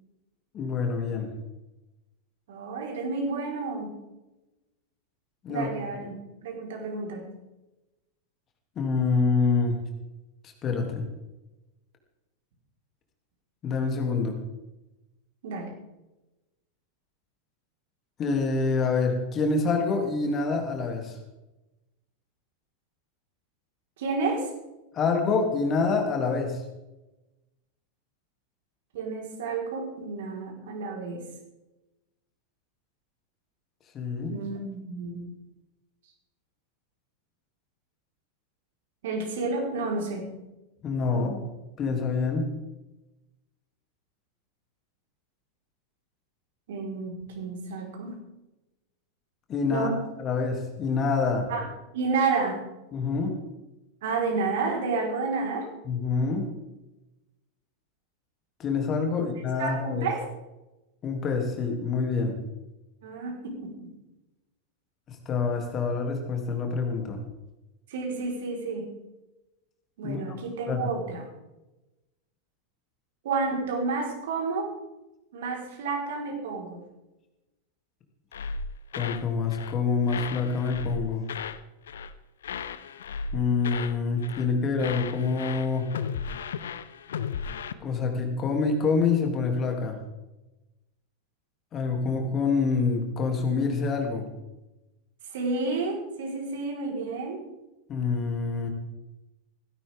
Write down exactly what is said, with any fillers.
Bueno, bien. Oh, eres muy bueno. Dale, No. dale. Pregunta, pregunta. mm, espérate. Dame un segundo. Dale. Eh, a ver, ¿quién es algo y nada a la vez? ¿Quién es? Algo y nada a la vez. ¿Quién es algo y nada a la vez? Sí. Mm, ¿El cielo? No, no sé. No. Piensa bien. ¿En quién es algo? Y nada No. a la vez. Y nada. Ah, y nada. Ujú, Ah, de nadar, de algo de nadar. ujú. ¿Quién es algo y ¿Pesca? nada a la ¿Un vez? pez? Un pez, sí, muy bien. Ah, Estaba, estaba la respuesta en la pregunta. sí, sí, sí, sí. Bueno, Bueno, aquí tengo dale. otra. Cuanto más como, más flaca me pongo. Cuanto más como, más flaca me pongo. Mm, tiene que ver algo como, o sea, que come y come y se pone flaca. Algo como con consumirse algo. Sí, sí, sí, sí, muy bien. Mm,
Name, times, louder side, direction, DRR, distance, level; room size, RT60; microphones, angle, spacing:
voice 1, 0.5-1.3 5.4-5.7 8.7-9.8 10.4-11.0 13.6-14.4 18.2-21.2 24.9-26.6 33.9-34.3 40.8-41.3 41.8-42.5 49.5-49.9 50.2-51.5 52.9-53.4 55.8-56.5 58.6-60.1 61.0-62.4 65.1-67.2 70.0-70.4 70.7-70.8 79.0-81.3 83.3-85.9 87.8-90.0 91.7-94.3 97.9-98.7, left 4 dB, 30° left, 3 dB, 3.0 m, -26 dB
voice 2, 2.5-4.0 5.5-6.1 6.4-7.2 15.4-15.7 24.0-24.5 28.9-31.3 34.3-35.3 39.0-40.2 41.1-41.3 46.7-48.2 49.7-50.0 51.5-51.7 51.9-52.6 54.0-55.7 59.1-59.3 59.6-60.2 63.0-63.9 67.9-68.9 70.0-71.3 73.2-74.7 75.3-76.8 95.3-97.4, right 4 dB, 55° right, 0 dB, 4.8 m, -30 dB
sound 1, 78.3-79.3 79.5-79.8 80.1-81.6 81.9-82.2 82.4-84.0 84.2-84.5 84.8-87.7, left 6 dB, 65° left, 0.8 m, -35 dB
17.0 x 16.5 x 3.8 m, 1.0 s
figure-of-eight pair, 90°, 0 cm